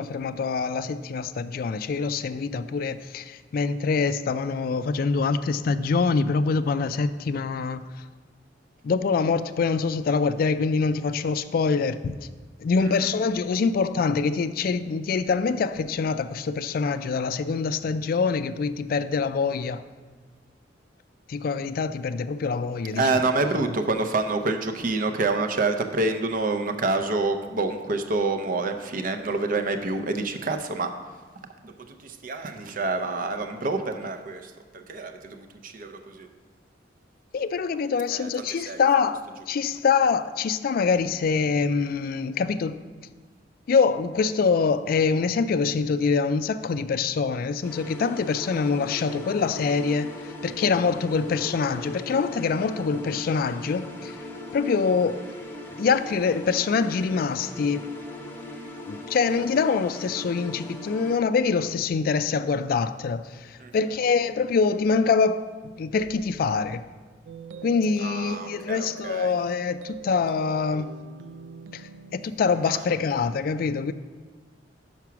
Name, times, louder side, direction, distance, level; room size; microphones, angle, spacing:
voice 1, 0.0-7.8 8.8-12.2 12.6-19.8 21.3-23.0 37.3-42.8 43.7-54.2 54.5-55.2 55.8-57.9 58.9-66.8 67.6-70.9 71.7-73.9, left 5 dB, 50° left, 0.3 m, -25 dB
voice 2, 12.8-13.1 22.9-30.9 31.6-36.3 38.1-38.9 63.6-63.7 68.0-69.3 72.6-72.8, right 3 dB, 50° right, 0.6 m, -27 dB
sound 1, 47.6-61.2, left 1 dB, 15° left, 0.8 m, -39 dB
sound 2, 67.3-72.5, right 6 dB, 90° right, 0.3 m, -43 dB
6.0 x 5.8 x 5.8 m
head